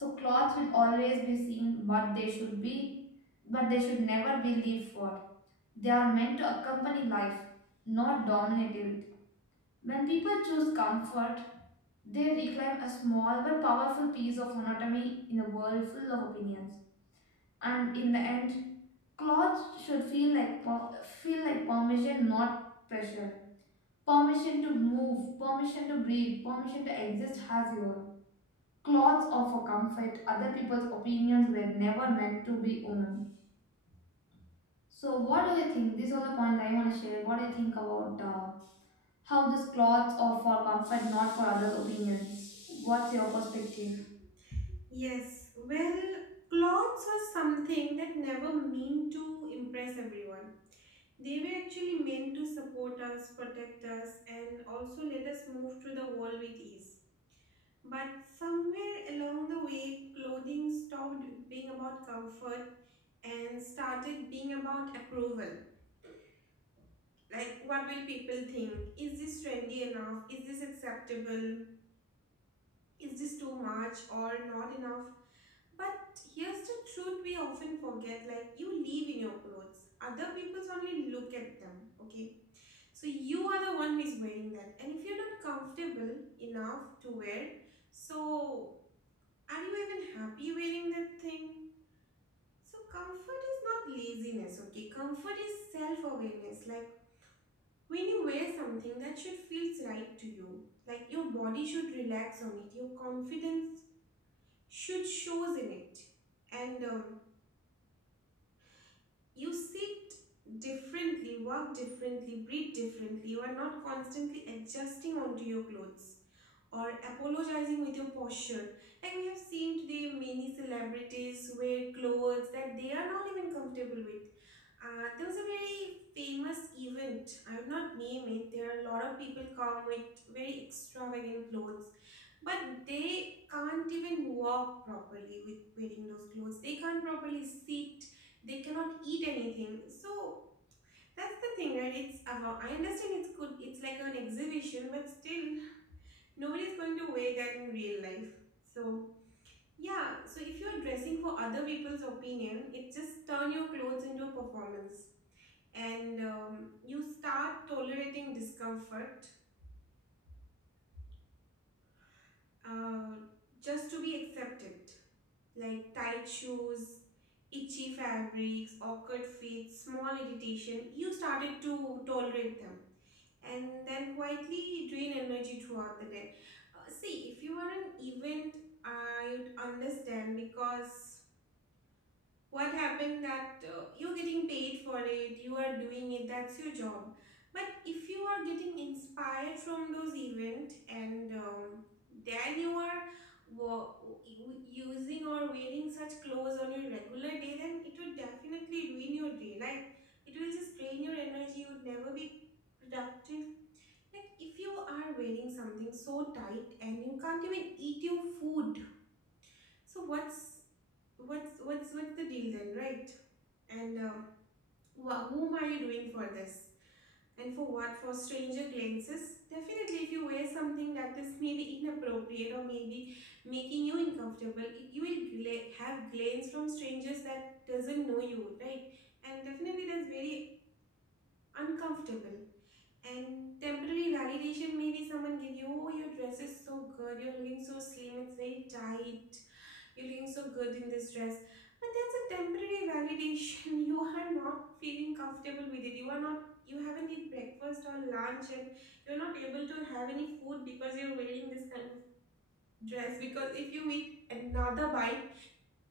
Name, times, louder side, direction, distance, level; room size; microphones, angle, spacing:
voice 1, 0.0-3.0 3.4-5.3 5.8-7.5 7.9-9.1 9.8-11.6 12.0-16.7 17.6-18.8 19.2-23.5 24.1-28.1 28.8-33.3 34.9-38.7 39.3-44.1, equal, 55° left, 0.6 m, -31 dB
voice 2, 44.9-56.9 57.8-62.7 63.2-65.6 66.0-66.3 66.8-66.9 67.3-71.7 73.0-75.5 75.8-79.7 80.0-87.5 87.9-88.7 89.5-91.7 92.7-96.9 97.9-103.8 104.7-106.0 106.5-107.2 108.6-108.9 109.4-110.1 110.4-140.4 140.9-145.8 146.1-148.4 148.7-149.2 149.4-155.0 155.4-159.3 162.1-162.3 162.6-163.3 163.6-165.0 165.5-167.0 167.5-172.8 173.1-181.2 182.5-199.9 200.3-202.4 202.8-203.9 204.1-208.9 209.4-210.4 211.2-213.2 213.7-214.3 214.9-230.5 231.5-232.4 232.7-239.2 239.5-252.0 252.8-255.5, right 2 dB, 50° right, 0.7 m, -40 dB
3.4 x 2.0 x 2.4 m
head